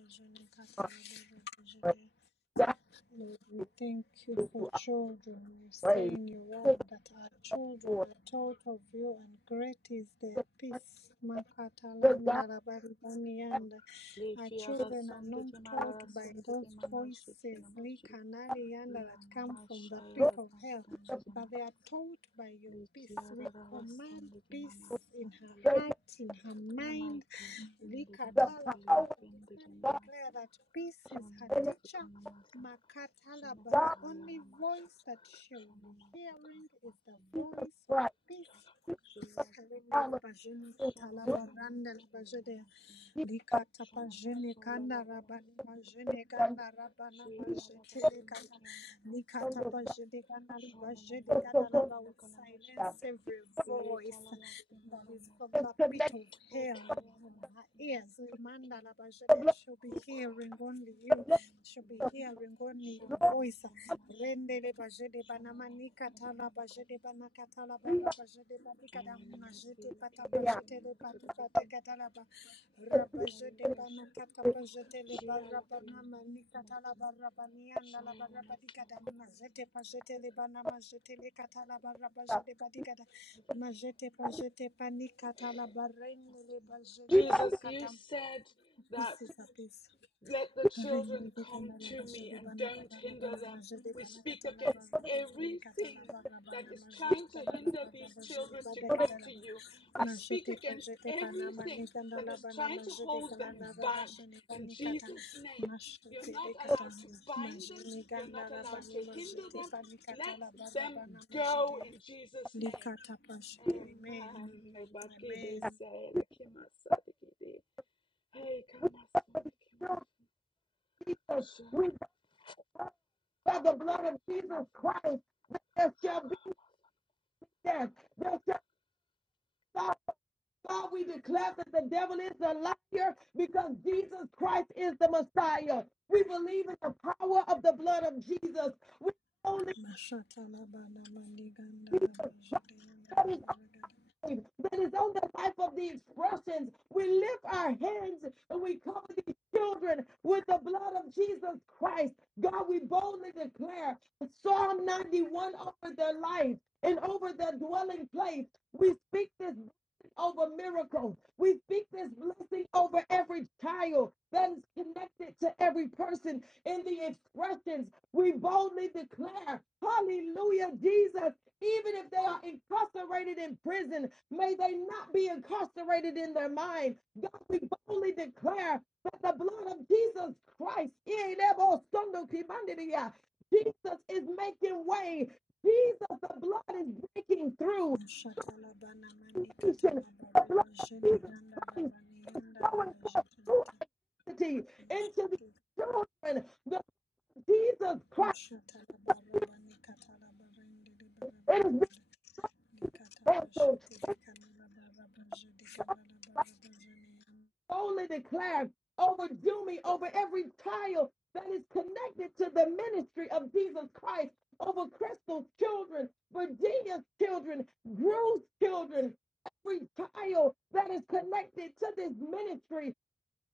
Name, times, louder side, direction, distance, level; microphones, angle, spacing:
voice 1, 0.0-2.1 3.1-6.7 7.1-25.9 26.2-29.1 29.6-29.7 30.1-30.5 30.7-32.1 32.5-33.8 34.0-38.0 38.3-38.7 39.0-43.6 44.0-56.2 56.5-59.3 59.8-61.2 61.7-63.5 63.8-68.3 68.6-70.5 70.7-87.3 87.8-88.0 89.0-89.8 90.8-94.2 94.6-94.9 95.1-95.5 95.9-99.3 99.6-104.2 104.5-105.3 105.6-107.0 107.4-111.5 112.5-114.6 115.0-115.8 139.7-143.2 143.7-143.8 187.9-189.9 190.2-190.3 190.9-192.8 194.9-195.1 195.4-195.5 198.2-201.5 202.3-202.4 202.7-203.1 203.5-203.6 204.3-207.5, left 2 dB, 60° left, 3.3 m, -44 dB
voice 2, 4.4-4.7 5.8-6.1 6.6-6.8 7.9-8.1 12.0-12.4 20.2-20.3 21.1-21.2 25.6-25.8 28.4-28.5 28.9-29.1 29.8-30.0 31.5-31.7 33.7-34.0 37.3-37.4 37.9-38.1 38.9-39.0 39.9-40.2 40.8-40.9 41.3-41.4 43.2-43.3 43.5-43.6 46.1-46.6 47.5-47.6 49.4-49.5 51.3-51.9 52.8-52.9 55.5-56.1 59.3-59.5 59.9-60.0 61.3-61.4 62.0-62.1 63.1-63.3 67.8-68.1 70.3-70.6 72.9-73.3 73.6-73.7 74.4-74.5 82.3-82.4 84.2-84.4 87.1-87.5 97.7-97.8 98.9-99.1 113.7-113.8 116.1-116.2 116.9-117.0 119.3-119.4 119.8-120.0 121.1-121.5 121.7-122.0 122.8-122.9 123.5-125.2 125.5-126.5 127.6-128.6 129.7-129.9 130.7-138.7 139.0-139.1 139.4-139.6 141.9-142.6 143.1-143.6 144.2-149.1 149.5-158.5 158.7-159.7 160.2-171.3 171.6-178.8 179.2-180.3 180.6-183.2 183.5-185.4 185.6-188.0 189.3-190.0 190.3-190.6 191.0-191.2 191.8-191.9 192.6-193.6 194.3-195.4 195.8-196.8 197.5-198.3 199.3-199.5 201.2-201.9 202.8-202.9 203.3-204.1 206.4-206.5 207.7-208.7 209.0-211.1 211.3-214.3 214.6-219.1 219.6-222.9, equal, 5° left, 0.6 m, -32 dB
voice 3, 14.2-17.1 17.5-17.9 18.9-21.5 22.7-25.7 26.8-27.5 27.8-30.1 31.2-31.7 32.0-32.7 33.4-33.7 34.0-34.6 35.7-36.1 36.8-37.4 39.2-39.5 40.8-41.7 42.1-43.1 43.9-45.4 45.6-46.2 47.1-49.9 50.6-51.4 51.8-51.9 52.2-53.0 53.7-55.4 56.5-57.5 57.7-57.9 58.7-58.9 59.9-60.2 61.9-62.1 62.8-63.3 63.9-64.1 65.3-65.8 66.1-66.5 68.9-70.9 71.6-71.7 73.3-74.0 75.1-76.2 76.5-77.0 77.8-79.1 83.3-83.8 85.4-85.7 86.6-86.8 87.1-89.2 90.2-93.6 93.9-94.8 95.1-96.1 96.5-101.8 102.1-104.1 104.5-105.7 106.1-107.9 108.1-109.7 110.1-110.4 110.7-112.9 113.6-117.0 117.4-117.6 118.3-119.4 119.7-119.9 121.4-121.9 122.4-122.6 124.5-124.9, left 2 dB, 30° left, 6.3 m, -45 dB
head